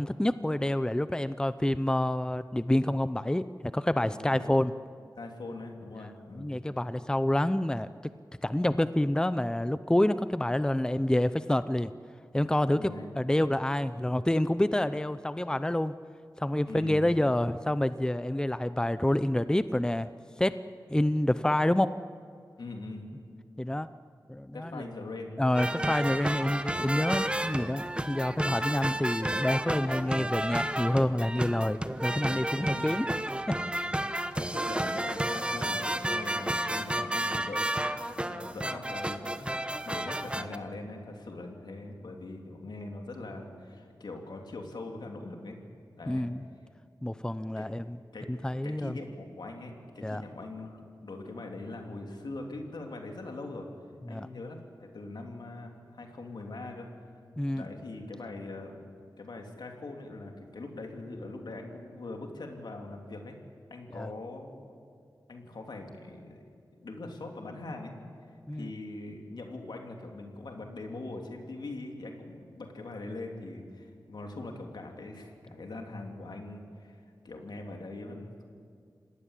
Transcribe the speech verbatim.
thích nhất của Adele là lúc đó em coi phim uh, Điệp viên không không bảy là có cái bài Skyfall. Skyfall này, đúng rồi. Nghe cái bài đó sâu lắng mà cái, cái cảnh trong cái phim đó mà lúc cuối nó có cái bài đó lên là em về phải search liền. Em coi thử cái Adele là ai. Lần đầu tiên em cũng biết tới Adele sau cái bài đó luôn. Xong em phải nghe tới giờ. Sau mà về em nghe lại bài Rolling in the Deep rồi nè, Set in the Fire đúng không? Ừ, ừ. Thì đó. Đó là ờ cái file này em, em nhớ gì đó. Do cái bài tiếng Anh thì đa số em hay nghe về nhạc nhiều hơn là nghe lời. Rồi tiếng Anh đi cũng hay kém. Kiểu có chiều sâu với cả nội lực ấy. Ừ. Một phần là em cái, em thấy cái kỷ niệm của anh ấy, cái yeah. kỷ niệm của anh đối với cái bài đấy là hồi xưa, cái tức là bài đấy rất là lâu rồi. Yeah. Em nhớ lắm, từ năm hai không một ba cơ. Ừ. Đấy thì cái bài cái bài Skyfall ấy là cái, cái lúc đấy thì lúc đấy anh vừa bước chân vào làm việc ấy, anh có yeah. anh có phải đứng ở shop và bán hàng ấy. Ừ. Thì nhiệm vụ của anh là kiểu mình cũng phải bật demo ở trên ti vi ấy, thì anh cũng bật cái bài đấy lên thì nói chung là kiểu cả cái cả cái gian hàng của anh kiểu nghe bài đấy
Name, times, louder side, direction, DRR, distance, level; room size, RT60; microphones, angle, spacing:
voice 1, 0.0-4.7 6.4-7.9 8.4-11.9 12.3-16.0 16.4-20.1 20.4-20.5 20.9-21.9 23.6-23.9 24.3-24.8 25.4-33.1 33.5-33.6 46.1-46.4 47.0-48.0 48.3-49.0 50.0-50.2 54.1-54.3 57.4-57.6 63.9-64.1 68.5-68.7, left 1 dB, 10° left, 13 dB, 0.7 m, -28 dB
voice 2, 4.1-4.6 5.2-6.5 12.7-13.1 16.7-17.1 22.6-23.1 24.5-25.4 25.7-25.9 27.2-27.5 32.5-32.9 34.3-45.6 45.9-46.2 47.6-47.7 48.1-48.3 48.6-53.7 54.1-56.9 57.5-58.8 59.2-63.4 63.7-64.6 65.3-66.4 66.8-67.9 68.5-78.5, left 2 dB, 80° left, 2 dB, 3.3 m, -42 dB
sound 1, 25.5-40.6, right 1 dB, 15° right, 1.2 m, -32 dB
26.5 x 19.0 x 8.4 m, 2.3 s
cardioid pair, 50°, 7 cm